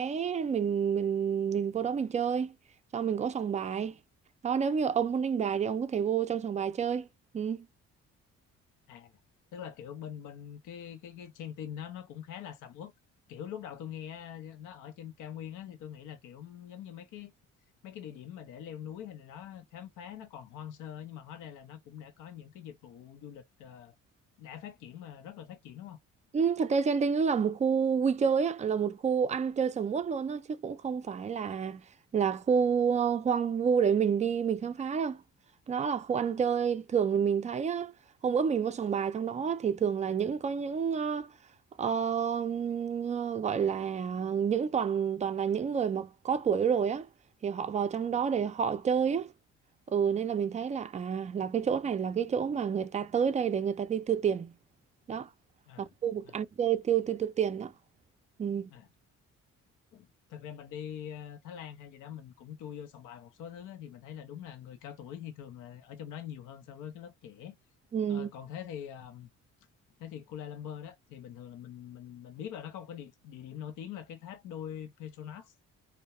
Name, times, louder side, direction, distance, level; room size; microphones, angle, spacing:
voice 1, 0.0-2.5 2.9-4.0 4.4-7.1 7.3-7.7 26.3-31.8 32.1-35.2 35.7-37.9 38.2-41.3 41.8-47.1 47.4-49.3 49.9-54.5 55.1-55.3 55.8-57.7 58.4-58.7 67.9-68.3, right 7 dB, 25° right, 0.3 m, -29 dB
voice 2, 9.5-12.9 13.3-17.3 17.8-23.9 24.4-26.0 55.7-55.9 56.2-56.4 58.7-58.9 59.9-67.6 68.1-69.3 70.0-75.5, left 9 dB, 85° left, 0.6 m, -44 dB
2.2 x 2.1 x 2.8 m
cardioid pair, 90°, 30 cm